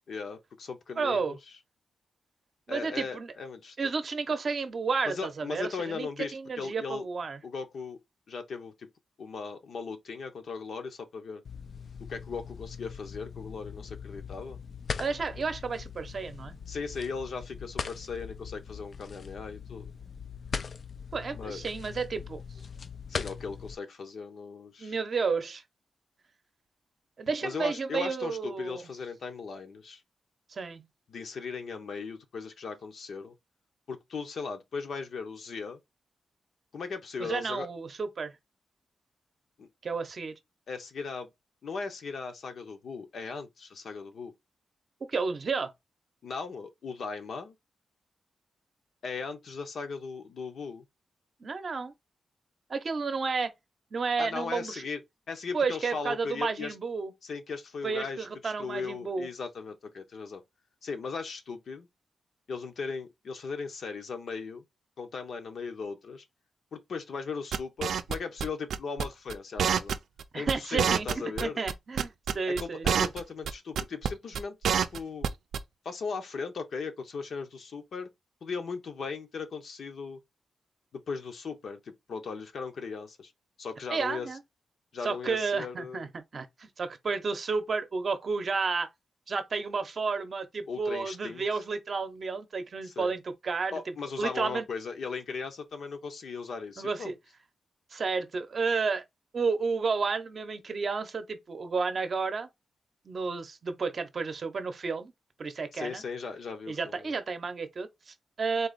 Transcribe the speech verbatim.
Yeah, porque são pequeninos. Mas é, é tipo, é, é os outros nem conseguem voar, mas, estás a ver? Mas eu também ainda não vi energia ele, para ele, voar. O Goku já teve tipo uma, uma lutinha contra o Glória só para ver o que é que o Goku conseguia fazer, que o Glória não se acreditava. Eu, já, eu acho que ele vai Super Saiyan, não é? Sim, sim, ele já fica Super Saiyan e consegue fazer um Kamehameha e tudo. Pô, é, mas, sim, mas é tipo... Sim, é o que ele consegue fazer nos... Meu Deus! Deixa-me ver meio... Eu acho tão estúpido eles fazerem timelines. Sim. De inserirem a meio de coisas que já aconteceram. Porque tu, sei lá, depois vais ver o Z. Como é que é possível? O Z não, agora... o Super. Que é o a seguir. É a seguir a... Não é a seguir a saga do Buu, é antes a saga do Buu. O que é? O Z? Não, o Daima é antes da saga do, do Buu. Não, não. Aquilo não é... Não é... Ah, não, não é a seguir. É a seguir pois, porque eles falam... Pois, que é por causa do Majin este... Buu. Sim, que este foi, foi o gajo que derrotaram o Majin Buu. Exatamente, ok, tens razão. Sim, mas acho estúpido eles meterem... Eles fazerem séries a meio, com timeline a meio de outras, porque depois tu vais ver o Super, como é que é possível, tipo, não há uma referência à vida? É impossível, estás a ver? Sei, é, com... é completamente estúpido. Tipo, simplesmente, tipo... Passam à frente, ok, aconteceu as cenas do Super, podia muito bem ter acontecido depois do Super. Tipo, pronto, olha, eles ficaram crianças. Só que já é, não ia, né? já Só não que... ia ser... Só que depois do Super, o Goku já... Já tem uma forma, tipo, de Deus, literalmente, em que não lhe podem tocar. Oh, tipo, mas usava literalmente... uma coisa, ele em criança também não conseguia usar isso. Não conseguia. Certo. Uh, o, o Gohan, mesmo em criança, tipo, o Gohan agora, nos, depois, que é depois do Super, no filme, por isso é que era. Sim, sim, já, já vi. E já, tem, e já tem manga e tudo. Uh,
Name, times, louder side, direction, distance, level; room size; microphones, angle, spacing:
voice 1, 0.1-1.4 2.7-3.8 5.0-7.1 7.4-8.0 8.3-8.9 9.2-11.4 12.1-14.6 16.7-19.9 21.3-21.6 23.1-25.0 27.4-30.0 31.1-33.3 33.9-35.8 36.7-37.7 39.6-39.7 40.7-41.3 41.6-44.3 46.2-47.5 49.0-50.8 54.2-55.0 55.3-56.7 57.2-60.4 60.8-61.9 62.5-64.6 65.0-66.2 66.7-69.9 70.3-71.6 72.5-74.5 74.9-75.3 75.8-78.1 78.4-80.2 80.9-83.3 83.6-84.3 84.9-86.1 90.7-91.4 92.8-93.1 93.7-97.1 105.7-107.1, left 5 dB, 60° left, 0.9 m, -38 dB
voice 2, 1.0-1.4 2.7-3.3 3.8-7.4 15.0-16.6 21.1-22.4 24.8-25.6 27.2-28.9 30.5-30.9 37.2-38.3 39.8-40.3 45.1-45.7 51.4-51.9 52.7-53.5 53.9-54.8 55.5-57.1 57.8-59.3 70.3-73.1 83.9-84.4 85.0-88.9 89.3-93.8 94.2-94.7 96.8-97.1 97.9-99.0 99.3-102.5 103.1-105.1 105.4-106.0 106.7-108.7, right 4 dB, 45° right, 0.7 m, -31 dB
sound 1, 11.4-23.7, left 6 dB, 45° left, 0.4 m, -40 dB
sound 2, 67.5-68.4 68.7-69.0 69.3-69.4 69.6-70.2 70.5-70.6 70.8-71.7 72.0-73.2 73.5-73.6 73.8-74.1 74.3-75.3 75.5-75.6, right 8 dB, 90° right, 0.4 m, -26 dB
3.9 x 2.9 x 3.9 m
wide cardioid pair, 155°, 0 cm